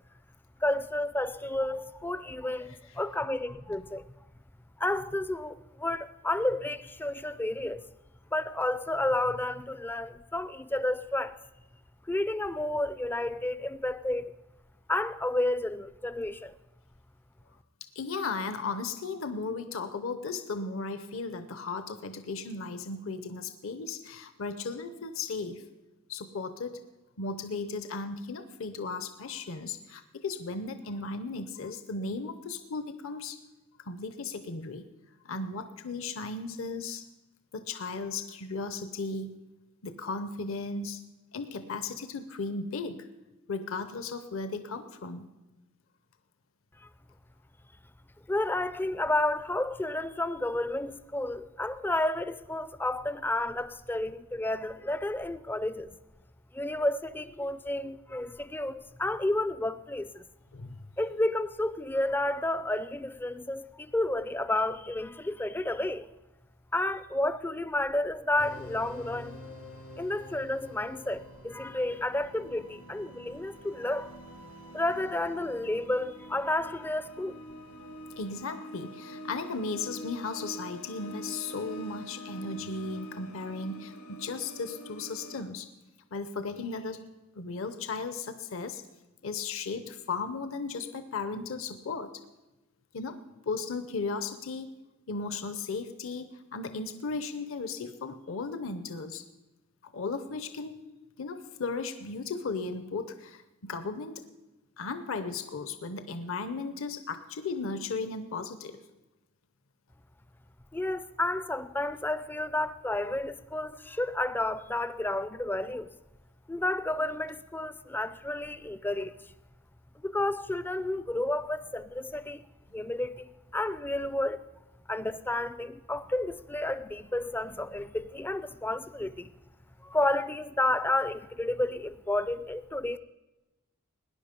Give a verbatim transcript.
cultural festivals, sport events, or community projects, as this w- would only break social barriers but also allow them to learn from each other's strengths, creating a more united, empathetic, and aware gen- generation. Yeah, and honestly, the more we talk about this, the more I feel that the heart of education lies in creating a space where children feel safe, supported, motivated, and you know, free to ask questions. Because when that environment exists, the name of the school becomes completely secondary. And what truly shines is the child's curiosity, the confidence, and capacity to dream big, regardless of where they come from. Where I think about how children from government school and private schools often end up studying together later in colleges, university coaching institutes, and even workplaces. It becomes so clear that the early differences people worry about eventually faded away. And what truly matters is that long run in the children's mindset, discipline, adaptability, and willingness to learn rather than the label attached to their school. Exactly. And it amazes me how society invests so much energy in comparing just these two systems, while forgetting that the real child's success is shaped far more than just by parental support. You know, personal curiosity, emotional safety, and the inspiration they receive from all the mentors, all of which can, you know, flourish beautifully in both government and private schools when the environment is actually nurturing and positive. Yes, and sometimes I feel that private schools should adopt that grounded values that government schools naturally encourage. Because children who grow up with simplicity, humility, and real world understanding often display a deeper sense of empathy and responsibility, qualities that are incredibly important in today's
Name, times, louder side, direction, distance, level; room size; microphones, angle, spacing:
voice 1, 0.6-4.1 4.8-7.8 8.3-11.4 12.1-14.3 14.9-16.5 46.8-46.9 48.3-56.0 56.5-60.2 61.0-66.0 66.7-69.4 70.0-74.1 74.7-77.4 110.7-115.9 116.5-119.3 120.0-122.4 122.7-124.4 124.9-129.3 129.8-133.0, left 1 dB, 10° left, 0.4 m, -31 dB
voice 2, 17.9-25.6 26.1-26.8 27.2-33.4 33.8-34.8 35.2-37.0 37.5-39.4 39.8-41.0 41.3-43.1 43.5-45.3 60.5-60.8 78.2-85.7 86.1-87.1 87.3-88.8 89.2-92.2 92.9-94.7 95.1-99.2 99.9-100.8 101.2-104.2 104.8-108.8, left 4 dB, 65° left, 0.8 m, -36 dB
sound 1, 68.3-85.4, equal, 85° left, 4.1 m, -45 dB
19.0 x 10.0 x 5.2 m
head